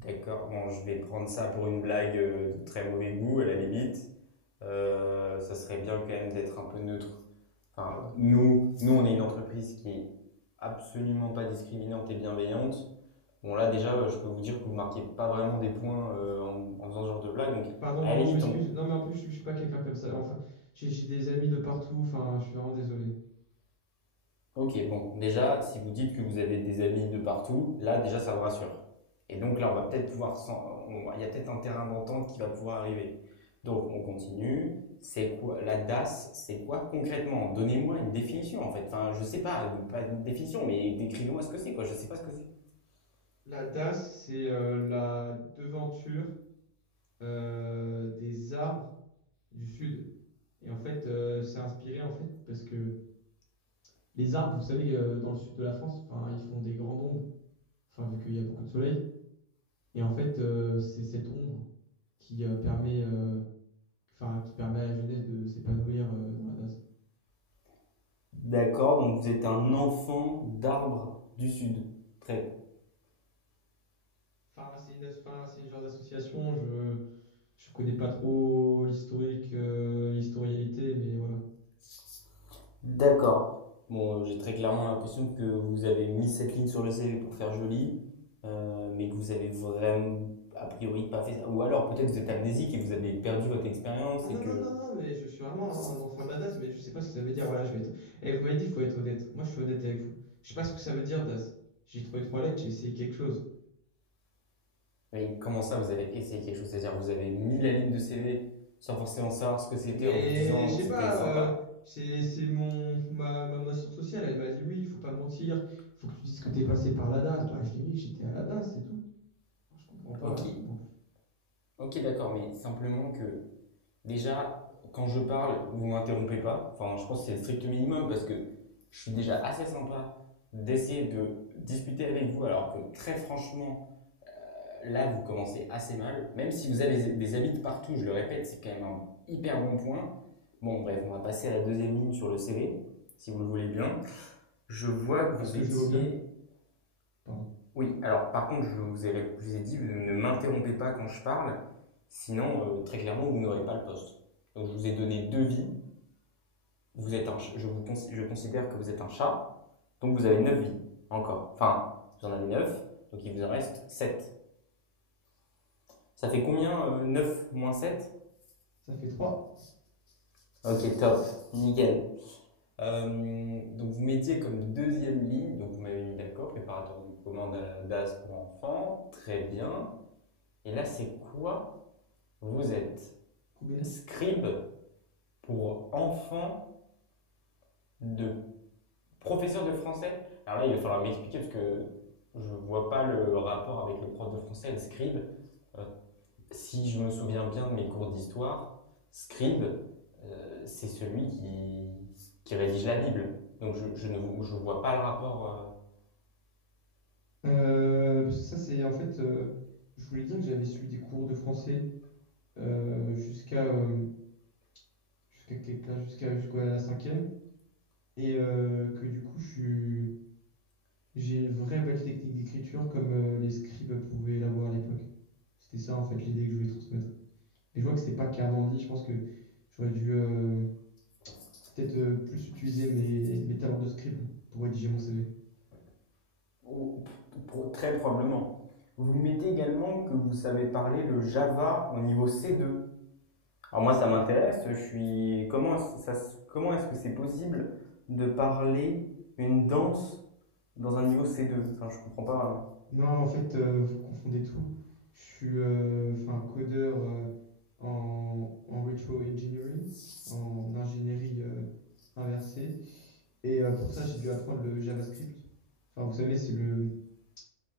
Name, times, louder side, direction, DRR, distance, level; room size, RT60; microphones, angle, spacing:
voice 1, 0.0-4.0 4.6-7.1 7.8-10.0 10.6-12.8 13.4-17.7 18.0-18.6 24.6-28.7 29.3-33.1 33.6-34.7 35.0-42.4 68.3-71.1 71.4-71.8 72.2-72.5 81.8-82.2 82.5-83.6 83.9-87.9 88.4-94.6 95.7-95.9 105.1-108.4 108.8-111.5 120.2-120.6 121.8-123.4 124.0-124.6 124.9-128.4 128.9-130.1 130.5-133.8 134.3-139.0 139.3-140.1 140.6-142.7 143.2-144.4 144.7-146.2 147.7-151.6 152.1-154.0 154.6-155.7 156.9-159.4 160.0-160.7 161.1-161.9 162.2-162.8 163.1-164.3 166.2-168.1 169.6-169.7 170.6-172.4 172.8-179.9 180.6-181.7 182.4-182.9 183.8-184.6 185.5-186.6 188.0-188.4 189.2-190.2 190.5-191.9 192.3-195.2 195.8-195.9 196.5-198.6 199.1-199.8 200.2-202.0 202.5-203.3 203.6-205.7 231.3-231.4 232.7-232.9 235.7-235.8 236.6-238.5 239.0-242.8 243.7-247.7 248.1-249.0 249.4-250.2 250.8-252.6 259.9-260.3, left 3 dB, 80° left, 1 dB, 0.9 m, -31 dB
voice 2, 17.8-20.4 20.8-23.1 43.5-46.3 47.2-48.9 49.5-50.0 50.6-52.9 54.1-57.2 58.0-59.0 59.9-61.6 62.2-63.4 64.2-66.7 74.6-77.0 77.6-81.4 94.2-100.1 100.4-101.5 101.9-103.4 109.9-111.5 111.9-119.0 119.7-120.7 145.4-146.0 147.3-147.4 168.9-169.3 183.6-183.8 207.4-209.5 210.0-211.8 212.6-214.0 215.3-217.2 218.2-220.1 221.1-225.0 225.7-227.0 227.7-229.2 229.8-230.7 231.8-234.2 234.5-235.2 252.9-254.7 255.1-257.3 257.8-259.8 260.3-261.7 262.2-263.1 263.4-265.3 266.0-266.9, equal, 55° left, -3 dB, 0.7 m, -32 dB
2.3 x 2.3 x 3.0 m, 0.72 s
omnidirectional pair, 1.3 m